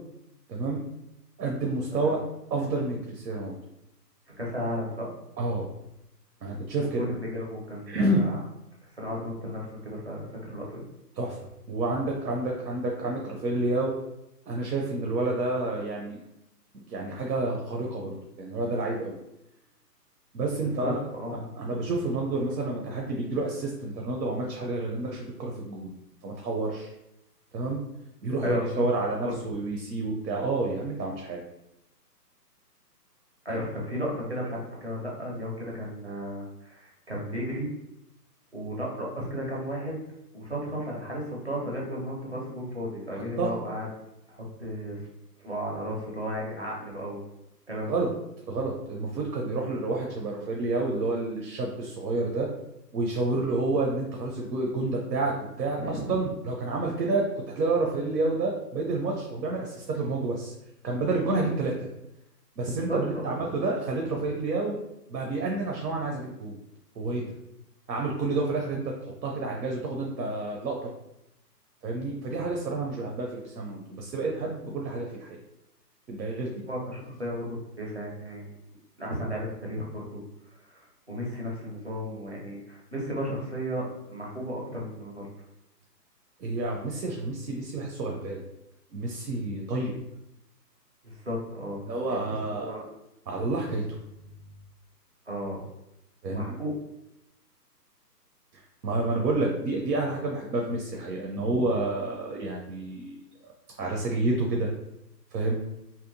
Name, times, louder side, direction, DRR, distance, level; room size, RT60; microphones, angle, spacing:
voice 1, 0.5-0.8 1.4-2.2 2.5-3.6 5.4-5.7 6.4-7.1 7.9-8.3 11.2-11.4 11.7-13.9 14.5-16.2 16.7-19.2 20.3-21.0 21.6-25.9 26.2-26.9 27.5-27.8 28.2-31.4 43.2-43.5 47.9-48.1 48.5-52.5 52.9-60.5 60.8-61.9 62.6-64.8 65.1-66.6 67.0-67.3 67.9-68.9 69.2-70.9 71.8-75.4 76.1-76.6 86.4-88.4 88.9-89.9 91.9-92.7 93.3-94.0 96.2-96.6 98.8-103.2 103.8-104.7 105.3-105.6, right 2 dB, 80° right, 0 dB, 0.7 m, -29 dB
voice 2, 4.4-5.1 7.0-8.3 8.8-10.8 20.8-21.5 28.4-28.9 29.2-29.5 33.4-37.7 38.5-40.0 40.3-43.9 44.3-45.1 45.4-47.2 47.7-48.0 55.7-56.3 62.9-63.4 64.1-64.3 76.7-78.6 79.0-80.2 80.6-85.3 91.0-91.8 92.1-92.9 95.3-95.6 96.3-96.7 101.4-101.7, equal, 45° right, -3 dB, 0.5 m, -34 dB
2.7 x 2.0 x 2.6 m, 0.86 s
hypercardioid pair, 175°, 49 cm